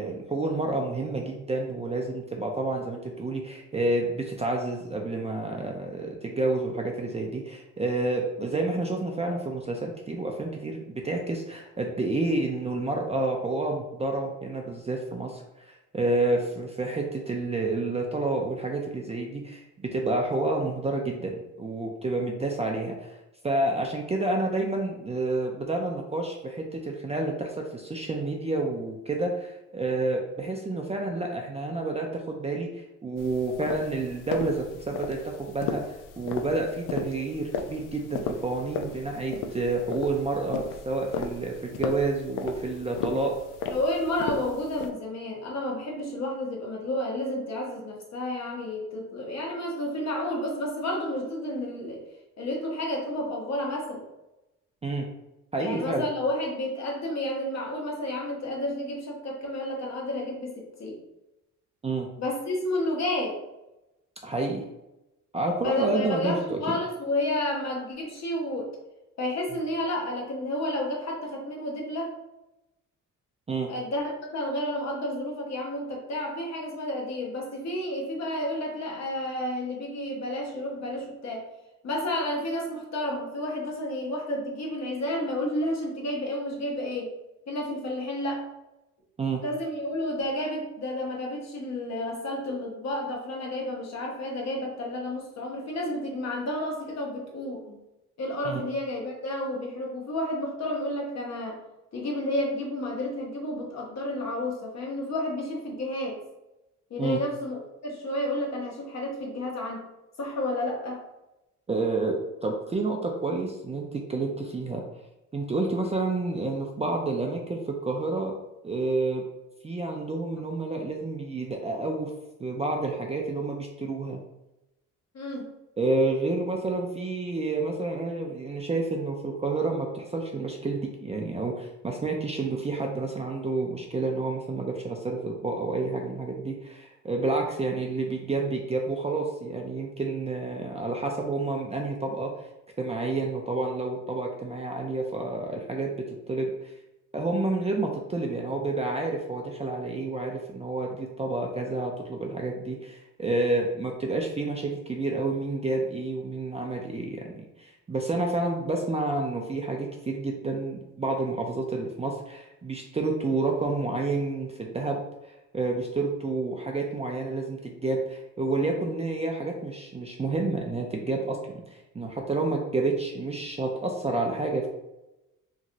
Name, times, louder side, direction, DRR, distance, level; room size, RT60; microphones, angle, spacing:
voice 1, 0.0-23.2 23.4-43.4 54.8-55.1 55.5-56.0 61.8-62.1 64.2-64.6 65.3-66.8 73.5-73.7 89.2-89.4 98.4-98.6 107.0-107.2 111.7-114.9 115.3-118.4 118.6-119.2 119.6-122.1 122.4-124.2 125.8-142.5 142.8-146.7 147.1-174.7, right 2 dB, 20° right, 1 dB, 0.4 m, -29 dB
sound 1, 33.2-44.9, left 5 dB, 70° left, 0.5 m, -36 dB
voice 2, 43.7-52.0 52.4-54.0 55.6-61.0 62.2-63.4 65.6-68.7 69.2-72.1 73.7-81.5 81.8-87.1 87.5-88.5 89.4-97.8 98.2-101.6 101.9-106.2 106.9-109.8 110.2-111.0 125.1-125.5, left 1 dB, 55° left, -1 dB, 1.0 m, -31 dB
3.0 x 2.6 x 2.5 m, 0.93 s
cardioid pair, 80°, 33 cm